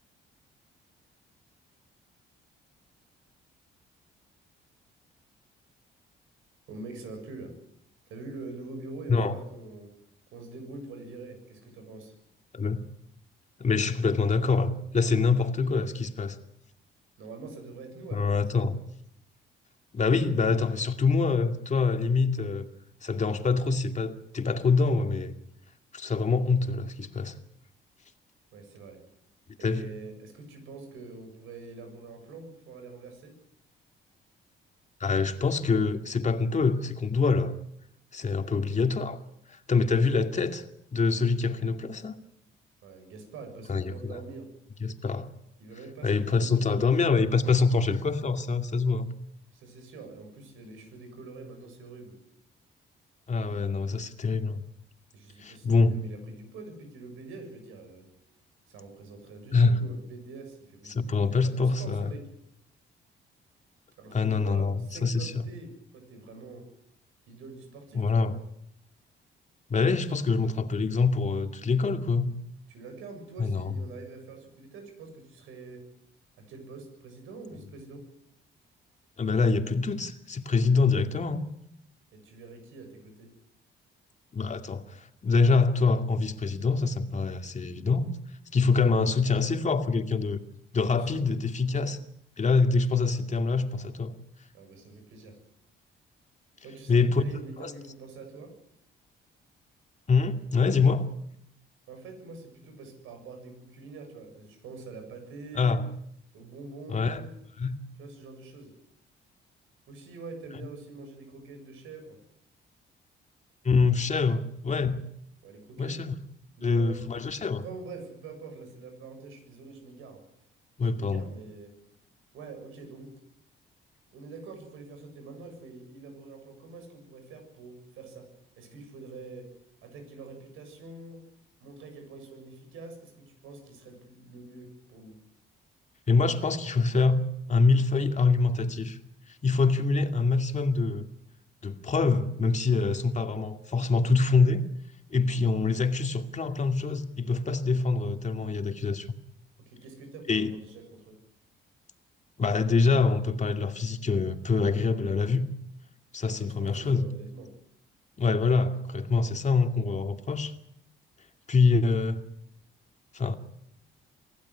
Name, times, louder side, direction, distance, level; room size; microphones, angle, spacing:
voice 1, 6.7-7.6 8.1-9.9 10.3-12.1 17.2-18.7 28.5-29.0 29.6-33.4 42.8-44.5 45.6-46.5 49.5-52.2 55.1-58.1 58.7-61.2 61.4-62.3 64.0-66.7 67.2-68.3 72.7-75.9 76.4-78.1 82.1-83.3 90.9-91.2 94.5-95.4 96.6-98.5 101.9-105.9 106.3-107.3 108.0-108.7 109.9-112.2 115.4-116.0 116.6-117.0 117.6-120.2 120.8-121.8 122.3-123.2 124.1-129.5 129.8-131.3 131.6-135.2 149.6-151.2 156.3-157.5, right 3 dB, 90° right, 7.4 m, -45 dB
voice 2, 12.5-12.8 13.6-16.4 18.1-18.8 19.9-22.7 23.0-25.3 25.9-27.3 29.6-29.9 35.0-37.5 38.1-39.2 39.5-40.7 40.9-42.1 43.7-44.1 44.8-45.3 46.0-49.1 53.3-54.6 55.4-56.0 59.5-59.8 60.9-62.1 64.1-65.5 67.9-68.4 69.7-72.3 73.4-73.7 79.2-81.4 84.3-88.1 88.5-90.4 90.7-92.0 92.4-94.1 96.9-97.2 97.6-97.7 100.1-101.1 105.6-105.8 106.9-107.2 107.6-107.8 113.6-115.0 115.8-116.1 116.6-117.6 120.8-121.2 136.1-139.0 139.4-141.1 141.6-144.6 145.1-149.1 150.3-150.5 152.4-155.5 156.1-157.1 158.2-160.5 161.5-162.2 163.1-163.3, left 4 dB, 35° left, 2.4 m, -25 dB
25.5 x 16.0 x 9.9 m
cardioid pair, 90°, 20 cm